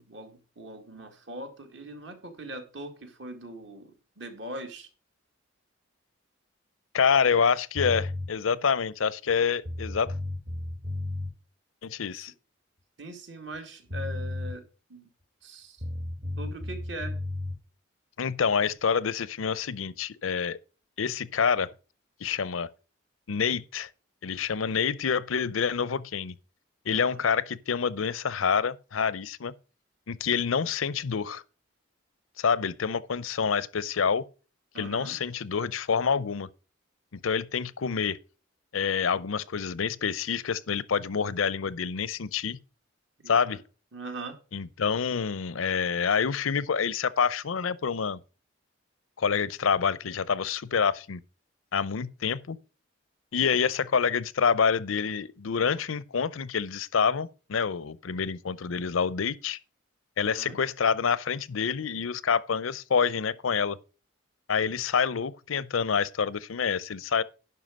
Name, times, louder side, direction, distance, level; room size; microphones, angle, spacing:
voice 1, 0.0-4.9 13.0-15.1 15.4-15.8 16.4-17.1 26.9-27.2 34.7-35.2 43.2-43.6 43.9-44.4 60.2-60.6, right 2 dB, 60° right, 2.2 m, -41 dB
voice 2, 6.9-10.2 11.8-12.3 18.2-20.6 21.0-21.7 22.2-22.7 23.3-23.9 24.2-26.3 26.9-29.5 30.1-31.4 32.4-34.2 34.8-36.5 37.1-38.2 38.7-42.6 43.3-43.6 44.5-48.2 49.2-51.2 51.7-52.6 53.3-59.6 60.2-63.8 64.5-67.2, left 6 dB, 85° left, 0.6 m, -27 dB
sound 1, 7.8-8.3 9.3-9.4 9.6-11.3 13.5-13.6 13.9-14.6 15.8-17.6, left 2 dB, 45° right, 1.3 m, -33 dB
11.0 x 4.8 x 6.3 m
head